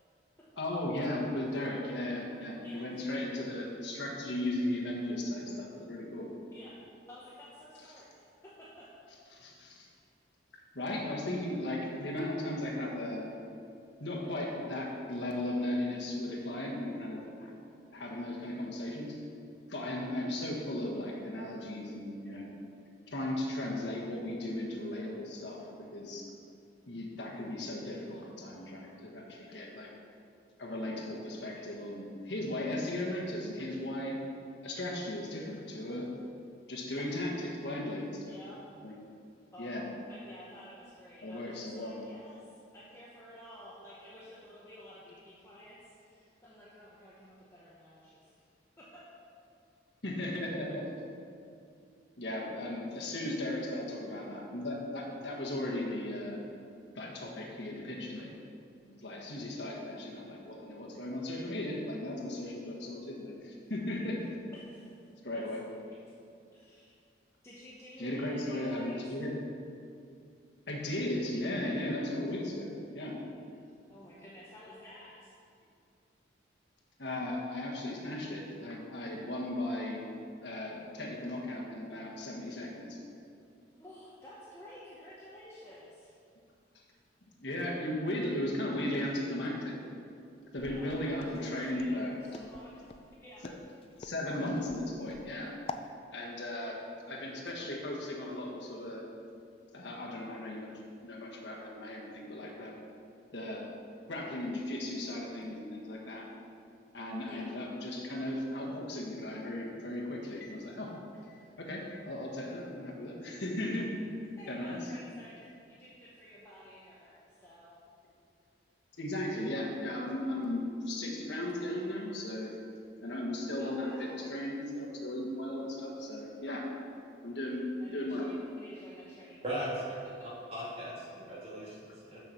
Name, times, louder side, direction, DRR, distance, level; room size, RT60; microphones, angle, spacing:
voice 1, 0.6-6.3 9.3-9.9 10.7-13.3 14.0-17.5 17.9-19.2 19.7-22.5 23.1-26.3 26.9-29.9 30.6-34.2 34.6-36.1 36.7-38.3 38.8-38.9 39.6-39.9 41.2-42.0 50.0-50.8 52.2-56.4 56.9-58.4 58.8-64.2 65.2-65.6 68.0-69.3 70.7-73.2 77.0-80.1 80.4-83.0 86.7-86.8 87.4-89.8 90.5-92.1 93.4-93.5 94.0-95.5 96.1-96.8 97.0-99.1 99.7-100.7 101.0-102.8 103.3-103.7 104.1-106.3 106.9-110.9 111.3-113.9 114.5-114.8 119.0-122.5 123.0-126.6 127.2-127.6 127.9-128.3, left 1 dB, 70° left, -2 dB, 1.4 m, -36 dB
voice 2, 7.1-8.1 8.4-8.9 9.9-10.1 36.9-37.3 38.3-38.6 39.5-39.7 40.1-48.3 48.8-49.0 53.0-53.4 64.5-65.0 65.3-66.0 66.5-67.0 67.4-69.1 73.5-75.3 83.8-86.1 90.7-92.9 93.2-93.5 107.3-107.5 111.4-111.5 112.3-112.4 114.4-117.7 123.6-124.3 127.8-129.4 130.2-130.3 132.0-132.1, equal, 15° left, -7 dB, 1.0 m, -52 dB
Walk footsteps, 90.6-95.9, left 3 dB, 30° left, 0.3 m, -46 dB
voice 3, 129.4-130.0 130.5-132.2, right 1 dB, 30° right, -6 dB, 2.0 m, -38 dB
7.0 x 6.7 x 5.8 m, 2.5 s
head